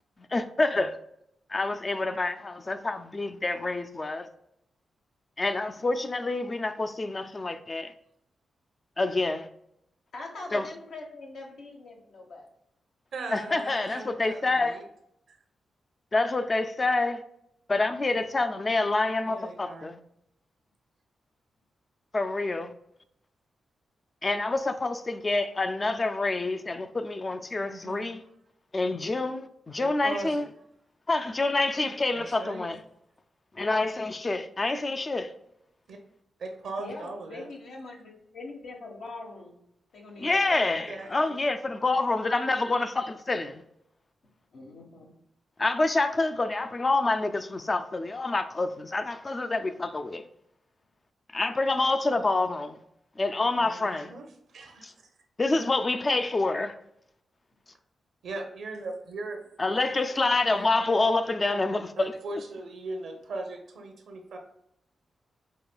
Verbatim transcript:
I was able to buy a house. That's how big that raise was. And unfortunately, we're not gonna see nothing like that again. I thought the So new president never did never nobody. that's what they say. That's what they say. But I'm here to tell them they're a lying motherfucker. For real. And I was supposed to get another raise that would put me on tier three in June. June nineteenth? Huh, June nineteenth came and fucking went. And I ain't seen shit. I ain't seen shit. Yeah, they paused Yeah, all of they that. need that money, but they need that for the ballroom. They gonna need that. Yeah. Oh yeah, for the ballroom that I'm never gonna fucking sit in. I wish I could go there. I bring all my niggas from South Philly, all my cousins. I got cousins every fucking way. I bring them all to the ballroom and all my friends. This is what we pay for. Yeah, you're in the, you're Electric slide and wobble all up and down that motherfucker. unfortunately you're in the project twenty twenty-five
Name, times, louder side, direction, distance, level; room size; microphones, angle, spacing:
voice 1, 0.3-0.9 1.5-4.3 5.4-7.9 9.0-9.5 10.5-10.7 13.3-14.8 16.1-17.2 17.7-20.0 22.1-22.7 24.2-28.2 28.7-30.5 31.1-32.8 33.6-35.3 40.2-43.6 45.6-50.2 51.3-52.8 53.2-54.1 55.4-56.8 59.6-62.1, left 2 dB, 40° left, 0.4 m, -27 dB
voice 2, 10.1-12.5 36.8-39.6 39.9-40.8 44.5-45.1, left 3 dB, 75° left, 1.1 m, -43 dB
voice 3, 13.1-14.9 15.3-15.4 19.2-19.9 27.6-28.1 29.8-30.5 32.1-32.7 35.9-36.0 36.4-37.5 40.9-41.4 53.6-54.9 58.2-59.5 62.0-64.4, right 2 dB, 70° right, 0.8 m, -39 dB
5.6 x 2.9 x 2.3 m
hypercardioid pair, 40°, 0 cm